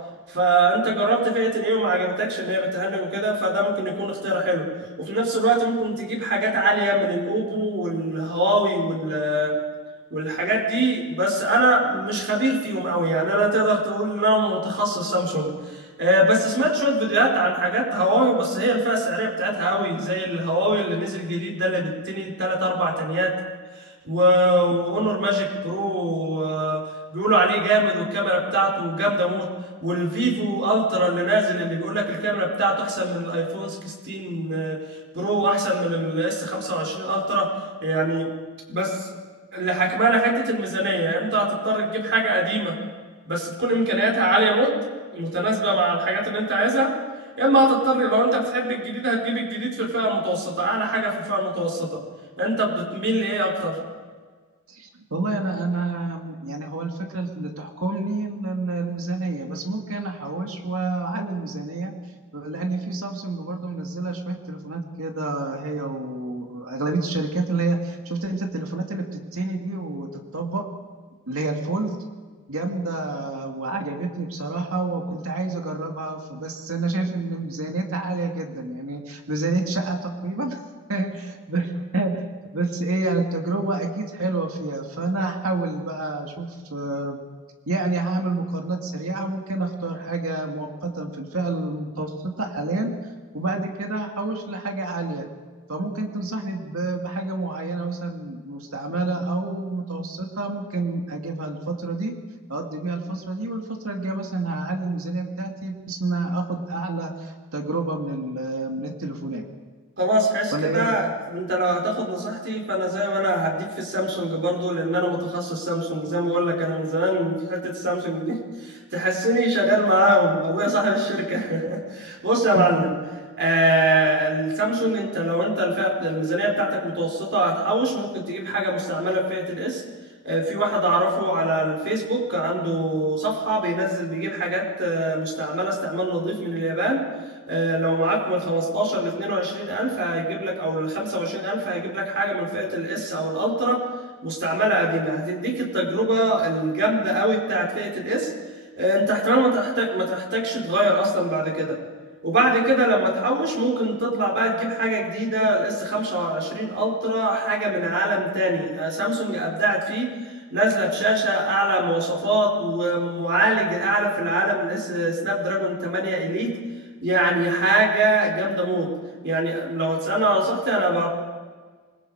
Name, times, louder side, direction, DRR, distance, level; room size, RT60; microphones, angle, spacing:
voice 1, 0.3-4.6 5.0-9.5 10.1-23.3 24.0-26.8 27.1-29.5 29.8-34.8 35.1-37.5 37.8-38.3 38.7-39.1 39.5-42.7 43.3-44.7 45.1-46.9 47.4-52.0 52.4-53.8 110.0-118.4 118.6-122.9 123.4-129.8 130.2-137.0 137.5-143.8 144.2-148.3 148.8-151.8 152.2-160.1 160.5-166.6 167.0-168.9 169.2-171.1, right 1 dB, 55° right, 0 dB, 4.8 m, -23 dB
voice 2, 54.7-61.9 62.3-70.6 71.3-72.0 72.5-80.6 80.9-87.2 87.7-92.9 93.3-95.3 95.7-102.1 102.5-109.4 110.5-111.0 122.6-122.7, right 2 dB, 70° right, 3 dB, 2.5 m, -28 dB
26.0 x 21.5 x 5.0 m, 1.5 s
head